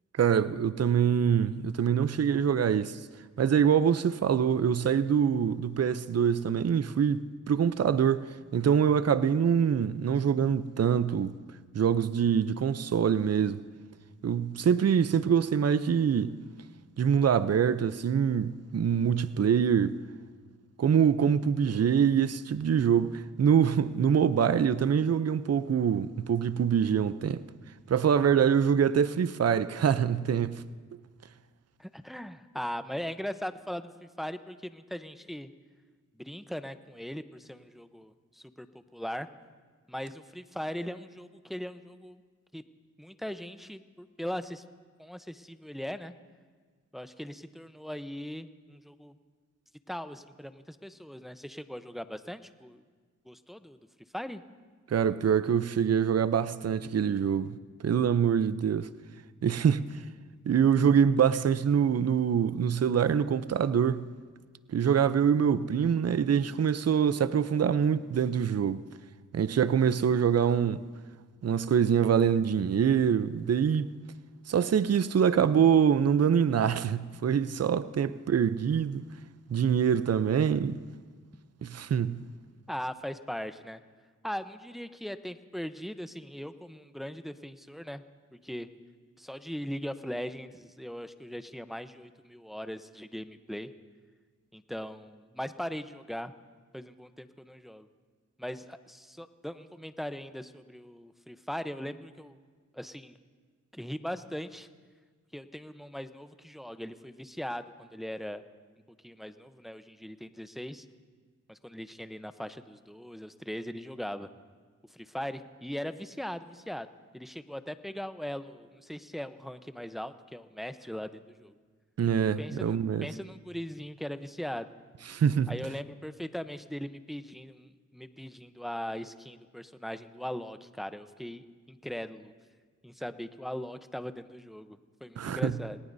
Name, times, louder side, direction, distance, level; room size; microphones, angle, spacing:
voice 1, 0.2-3.0 3.4-11.4 11.7-13.6 14.2-16.4 17.0-20.0 20.8-27.4 27.9-30.6 54.9-57.6 57.8-58.9 59.4-60.0 60.4-64.1 64.7-68.8 69.3-70.9 71.4-73.9 74.5-79.0 79.5-80.8 81.6-82.3 122.0-123.1 125.1-125.6 135.2-135.5, right 7 dB, 50° right, 0.6 m, -25 dB
voice 2, 31.8-35.5 36.2-38.7 38.9-39.3 39.9-42.2 42.5-42.6 43.0-44.6 45.0-46.1 46.9-49.2 49.9-52.8 53.3-53.8 54.1-54.4 82.7-83.8 84.2-88.0 88.3-88.7 89.2-93.7 94.5-96.3 96.7-97.9 98.4-102.4 102.7-103.2 103.7-104.7 105.3-108.4 109.0-110.9 111.5-114.3 114.9-116.9 117.1-121.6 122.4-124.7 125.5-132.3 132.8-135.8, equal, ahead, 0.8 m, -39 dB
27.0 x 19.0 x 2.7 m
cardioid pair, 55°, 31 cm